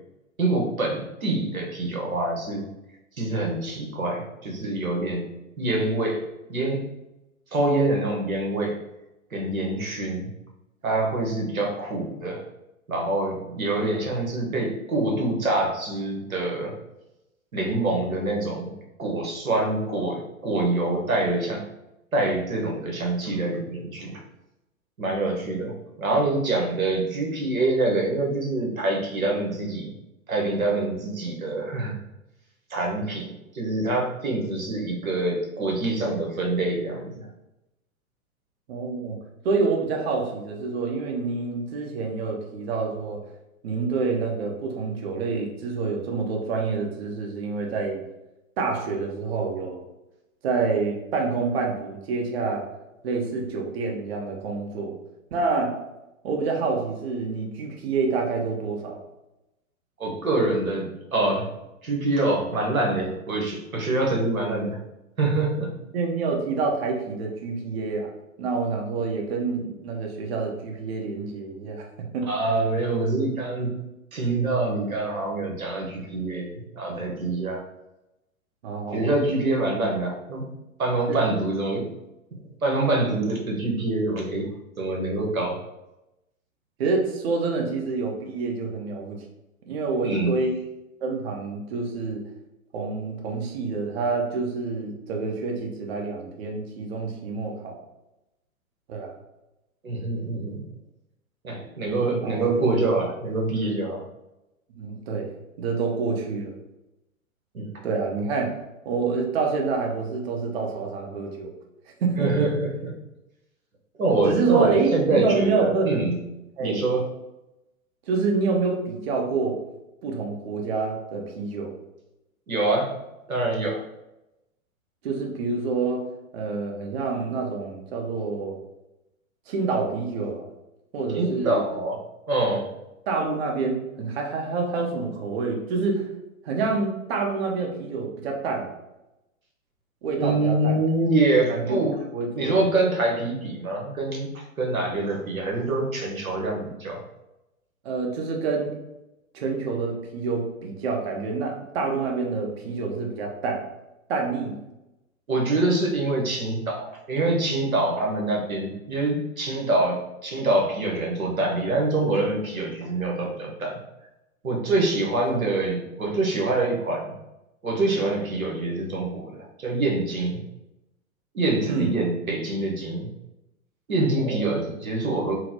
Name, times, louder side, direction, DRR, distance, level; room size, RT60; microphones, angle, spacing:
voice 1, 0.4-2.6 3.2-5.2 5.6-6.2 6.5-6.9 7.5-8.7 9.3-10.3 10.8-12.4 12.9-16.7 17.5-18.7 19.0-21.6 22.1-24.2 25.0-29.9 30.3-32.0 32.7-33.3 33.5-37.2 60.0-61.5 61.8-64.8 65.2-65.7 72.3-73.7 74.1-77.7 78.9-80.5 80.8-81.9 82.6-84.5 84.8-85.6 90.0-90.3 99.8-100.6 101.4-104.0 107.5-107.8 112.2-112.7 114.0-116.2 116.6-117.1 122.5-122.9 123.3-123.8 131.1-132.7 140.2-142.0 142.3-147.0 155.3-163.8 164.4-167.1 167.6-170.4 171.3-173.1 173.9-175.4, right 2 dB, 75° right, 0 dB, 0.9 m, -25 dB
voice 2, 38.7-39.2 39.4-43.2 43.6-48.0 48.6-49.8 50.4-52.7 53.0-55.0 55.3-55.8 56.2-59.0 65.9-68.1 68.4-72.3 78.6-79.1 81.1-81.2 86.8-89.2 89.7-90.6 91.0-92.2 92.7-97.8 98.9-99.1 101.9-102.7 104.8-105.3 105.6-106.6 107.8-108.5 108.9-111.5 112.0-112.3 114.2-115.9 116.6-116.8 118.1-119.6 120.0-121.7 125.0-126.0 126.3-128.6 129.5-130.5 130.9-131.6 133.1-136.1 136.4-138.7 140.0-140.8 141.5-141.9 142.1-142.6 147.8-148.7 149.3-153.7 154.1-154.6 165.3-165.4 171.7-171.9 174.2-174.6, right 4 dB, 45° right, 1 dB, 0.7 m, -27 dB
3.9 x 2.1 x 2.7 m, 0.93 s
figure-of-eight pair, 105°, 42 cm